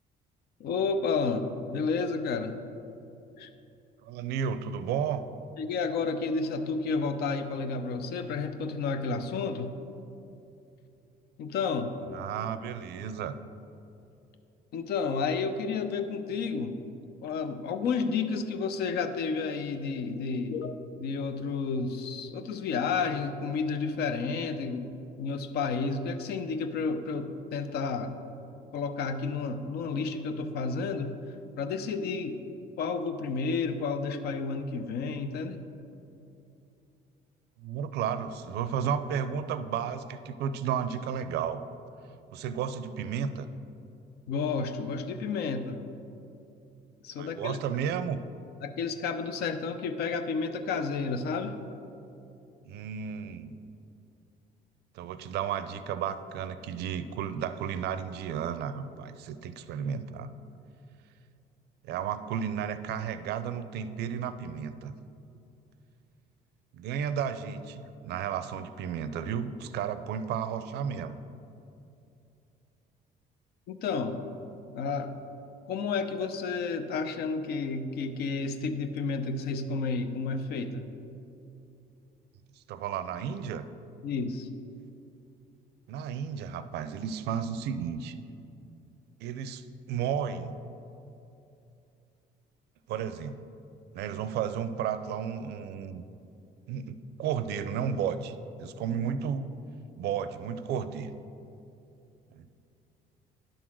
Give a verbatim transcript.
Opa, beleza, cara? Fala, Nil, tudo bom? Cheguei agora aqui, disse a tu que ia voltar aí para ligar para você, para a gente continuar aquele assunto. Então, Ah, beleza. então, aí eu queria ver contigo ah, algumas dicas que você já teve aí de, de, de outros, outras viagens, comidas diferentes em outros países. O que é que você indica para eu, pra eu tentar colocar aqui numa, numa lista que eu estou fazendo para decidir qual eu vou primeiro, qual eu deixo para ir o ano que vem, entende? Claro, claro. Eu vou fazer uma pergunta básica aqui para eu te dar uma dica legal. Você gosta de pimenta? Gosto, gosto de pimenta. Sou Mas daquele, gosta mesmo? daqueles cabos do sertão que pega a pimenta caseira, sabe? Hum, então eu vou te dar uma dica bacana aqui de, cul- da culinária indiana, rapaz. Você tem que experimentar. É uma culinária carregada no tempero e na pimenta. Ganha da gente na relação de pimenta, viu? Os caras põem para arrochar mesmo. Então, ah, como é que você tá achando que, que, que esse tipo de pimenta que vocês comem aí, como é feita? Você estava lá na Índia? Isso. Na Índia, rapaz, eles fazem o seguinte: eles moem, por exemplo, né, eles vão fazer um prato lá, um, um- um cordeiro, né, um bode. Eles comem muito bode, muito cordeiro.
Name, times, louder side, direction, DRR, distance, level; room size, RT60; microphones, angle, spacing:
voice 1, 0.6-2.6 3.4-3.5 5.6-9.7 11.4-11.9 14.7-16.8 17.2-28.2 28.7-31.2 31.6-32.4 32.8-35.6 44.3-45.8 47.0-47.6 48.6-51.6 73.7-74.2 74.7-75.2 75.7-80.9 84.0-84.5, left 4 dB, 70° left, 9 dB, 0.6 m, -31 dB
voice 2, 4.0-5.2 12.1-13.3 37.6-41.7 42.3-43.5 47.2-48.2 52.6-53.6 54.9-60.3 61.8-64.9 66.7-71.2 82.6-83.6 85.9-88.2 89.2-90.6 92.9-93.4 93.9-96.0 96.7-98.3 98.6-99.4 100.0-101.1 102.3-102.5, right 8 dB, 75° right, 12 dB, 0.5 m, -33 dB
10.5 x 3.9 x 6.2 m, 2.7 s
cardioid pair, 110°, 17 cm